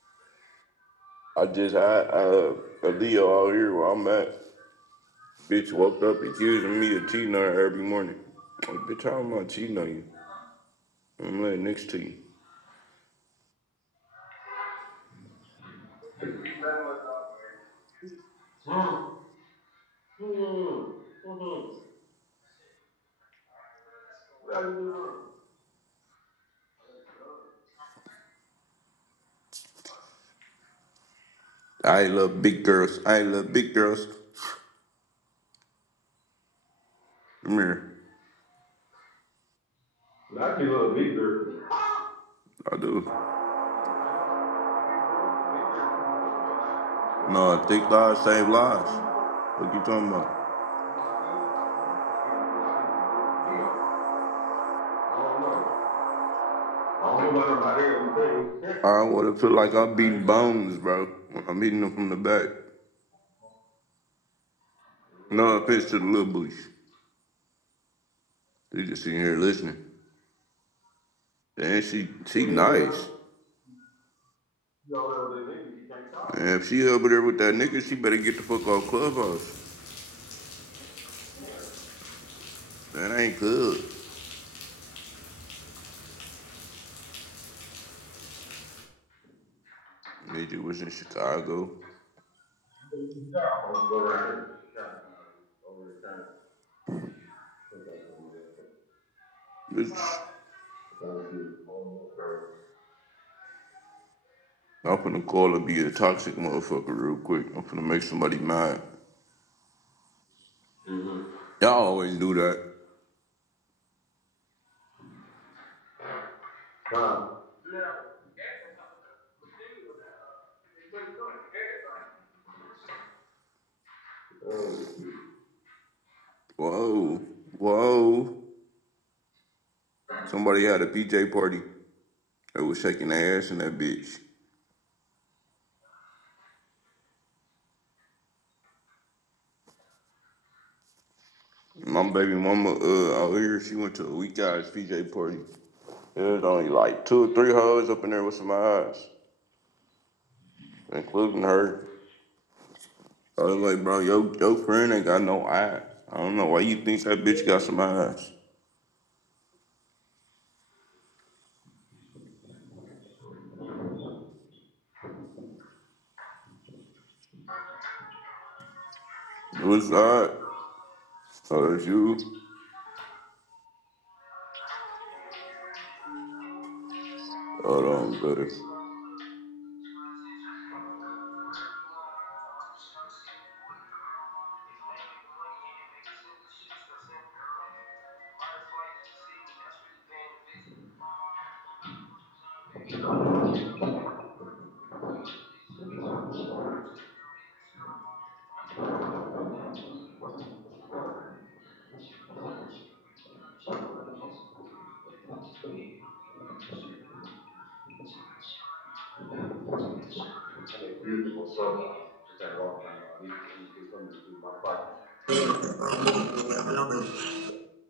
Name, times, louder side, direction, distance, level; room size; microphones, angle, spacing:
voice 1, 0.0-1.4 2.5-3.0 4.8-5.3 5.7-7.8 8.3-9.2 10.1-10.4 12.4-13.0 14.1-19.0 19.4-19.8 20.1-21.7 22.4-22.7 23.5-25.2 26.8-27.5 27.8-28.2 29.8-30.1 30.6-30.7 31.4-31.9 36.9-37.5 38.2-38.6 38.9-39.2 40.0-42.1 43.7-48.0 48.5-49.4 50.8-53.9 55.0-55.7 56.2-58.9 59.6-60.6 63.4-63.5 64.8-65.9 72.3-73.0 73.6-73.9 74.8-76.4 77.2-77.8 81.3-82.2 82.7-83.1 88.6-88.7 89.1-89.2 89.6-90.4 91.0-91.1 91.8-91.9 92.7-96.3 96.7-98.5 99.2-104.0 104.2-105.4 106.4-106.6 110.8-111.6 114.9-117.2 117.6-118.0 118.4-120.5 120.7-122.0 122.4-123.1 123.8-125.2 125.7-125.8 126.1-126.3 127.0-127.1 130.1-130.4 135.8-136.5 140.5-140.7 150.6-150.7 153.5-153.7 157.2-157.7 160.8-160.9 162.1-164.2 164.9-165.1 165.6-165.7 166.2-166.4 167.3-171.3 172.2-173.2 173.5-173.6 174.0-179.3 179.8-215.7, left 1 dB, 30° left, 5.6 m, -36 dB
voice 2, 1.4-4.3 5.5-8.1 8.6-10.0 11.2-12.1 16.0-16.1 18.0-18.2 29.5-29.6 31.8-34.1 34.4-34.6 37.4-37.8 42.7-43.1 47.3-48.8 49.6-50.3 58.8-62.5 65.3-66.7 68.7-69.8 71.6-72.9 76.3-79.5 82.9-83.8 90.3-91.7 96.9-97.1 99.7-100.1 104.8-108.8 111.6-112.6 126.6-127.2 127.6-128.3 130.3-131.6 132.5-134.2 141.8-145.4 145.9-149.1 150.9-151.8 153.4-155.8 156.1-158.3 169.6-170.3 171.5-172.3 177.6-178.6, right 2 dB, 15° right, 0.6 m, -24 dB
sound 1, 43.1-58.4, right 5 dB, 40° right, 0.8 m, -28 dB
sound 2, 78.2-88.8, left 2 dB, 85° left, 4.8 m, -44 dB
sound 3, 176.1-181.5, left 8 dB, 70° left, 3.3 m, -44 dB
voice 3, 215.3-217.5, right 3 dB, 80° right, 1.3 m, -28 dB
11.0 x 10.5 x 5.3 m
head